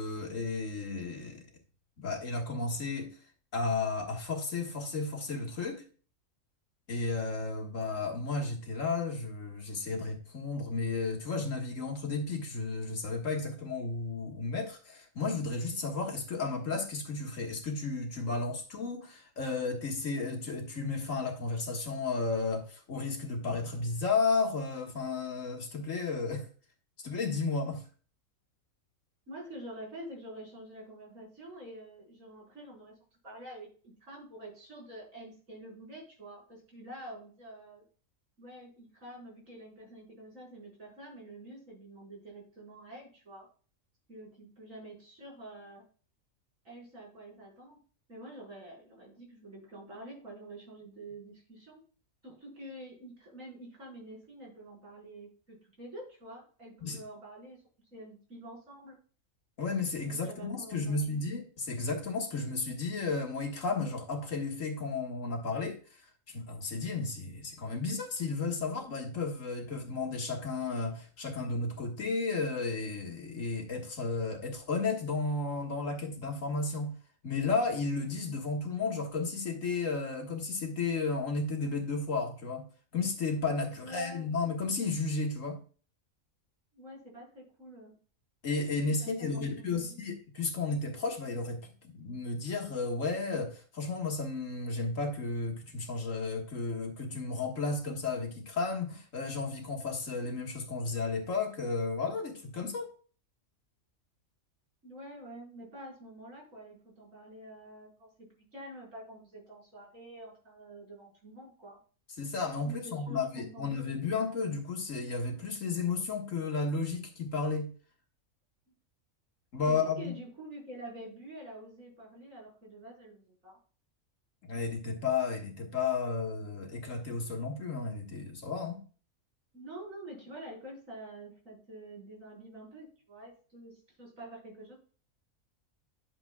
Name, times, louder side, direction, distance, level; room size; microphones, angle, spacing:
voice 1, 0.0-1.4 2.0-3.2 3.5-5.8 6.9-26.5 27.0-27.8 56.8-57.0 59.6-66.0 66.3-77.0 77.2-82.7 82.9-85.6 88.4-102.9 112.2-117.7 119.5-120.2 124.4-128.9, left 4 dB, 65° left, 2.0 m, -33 dB
voice 2, 29.3-33.0 33.2-37.8 38.4-43.5 44.1-45.8 46.6-47.8 48.1-51.8 52.2-57.6 57.9-59.0 60.0-61.2 83.8-84.3 86.7-87.9 88.8-90.0 104.8-111.8 112.6-113.8 118.7-118.8 119.6-123.6 129.5-133.7 134.0-134.8, right 1 dB, 70° right, 5.6 m, -47 dB
11.0 x 7.2 x 2.3 m
omnidirectional pair, 1.4 m